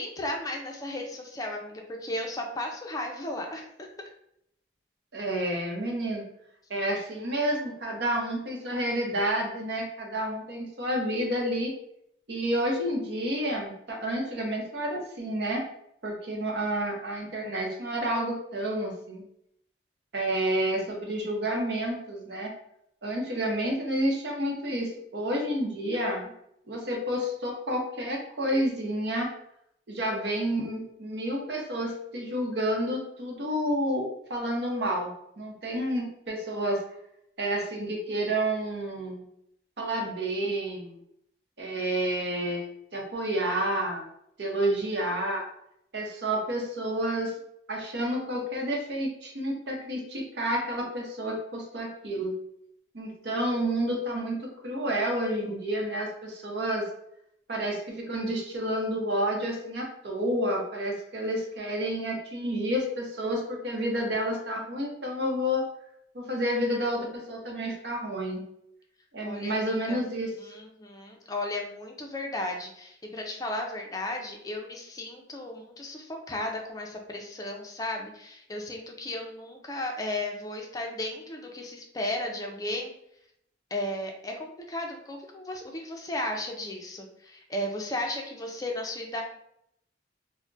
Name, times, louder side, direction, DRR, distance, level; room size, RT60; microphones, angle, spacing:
voice 1, 0.0-3.9 69.2-70.0 70.4-82.9 83.7-89.2, left 1 dB, 20° left, 2 dB, 0.4 m, -35 dB
voice 2, 5.1-6.2 6.7-11.7 12.3-15.6 16.0-19.2 20.1-22.5 23.0-26.3 26.7-29.3 29.9-35.1 35.4-36.8 37.4-39.2 39.8-41.0 41.6-44.1 44.4-45.5 45.9-47.3 47.7-52.3 52.9-56.9 57.5-65.6 66.1-68.4 69.1-70.3, right 1 dB, 70° right, 0 dB, 0.8 m, -30 dB
2.3 x 2.1 x 3.8 m, 0.74 s
head